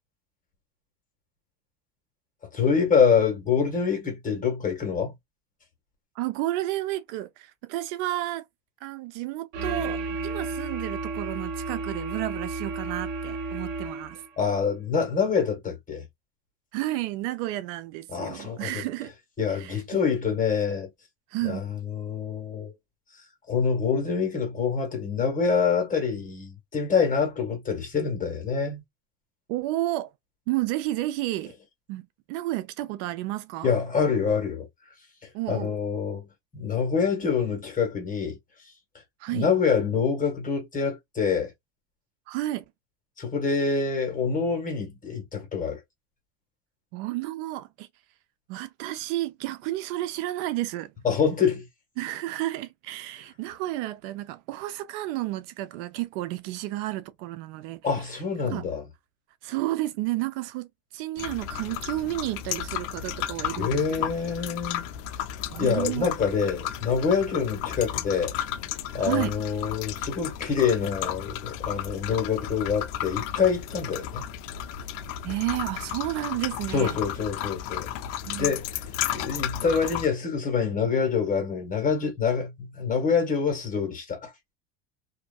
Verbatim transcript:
あ、そういえば、ゴールデンウィークってどっか行くの？あ、ゴールデンウィーク。私は、あ、地元、今住んでるところの近くでブラブラしようかなって思ってます。あ、な、名古屋だったっけ？はい、名古屋なんですあ、そよ。うなんだ。いや、実を言うとね、あうん。のーこのゴールデンウィークの後半あたり、名古屋あたり行ってみたいなと思ったりしてるんだよね。おお、もうぜひぜひ。うん、名古屋来たことありますか？いや、あるよ、あるよ。あおお、のー名古屋城の近くに、はい、名古屋能楽堂ってあって、はい。そこでお能を見に行って行ったことがある。おの、え、私、逆にそれ知らないです。あ、本当に？はい。名古屋だったらなんか大須観音の近くが結構歴史があるところなので、あ、そうなんかなんだ。そうですね、なんかそっちにあの歌舞伎を見に行ったりする方とかはいるんですか？ええ、いや、なんおお、かね、名古屋城の近くで、あはい。のすごく綺麗な、あの、能楽堂があって、一回行ったんだよね。ええ、あ、そうなんですね。そうそうそうそうそう。で、うん。行った割にはすぐそばに名古屋城があるのに、長じ長名古屋城は素通りした。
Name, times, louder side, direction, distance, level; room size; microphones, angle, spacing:
voice 1, 2.5-5.1 14.4-16.0 18.1-18.8 19.4-20.9 21.4-22.7 23.1-28.8 33.6-34.7 35.5-36.3 36.5-38.4 39.3-41.5 43.2-45.8 51.0-51.6 57.8-58.8 63.6-64.9 65.6-68.3 68.9-74.2 76.7-77.9 78.4-78.8 79.1-84.3, left 6 dB, 20° left, 1.6 m, -26 dB
voice 2, 6.2-8.4 8.8-14.2 16.7-19.1 19.5-20.0 21.3-21.6 29.5-30.1 30.5-31.5 31.9-33.7 35.3-35.7 39.2-39.5 42.3-42.6 46.9-47.9 48.5-50.9 52.0-57.8 58.4-58.6 59.4-60.7 60.9-64.1 65.5-66.1 69.0-69.3 75.2-77.0 78.2-78.5, right 16 dB, 65° right, 0.5 m, -31 dB
sound 1, 9.5-14.4, right 3 dB, 85° right, 1.0 m, -32 dB
sound 2, 61.2-80.1, left 11 dB, 60° left, 0.5 m, -34 dB
2.6 x 2.6 x 2.2 m
supercardioid pair, 105°, 37 cm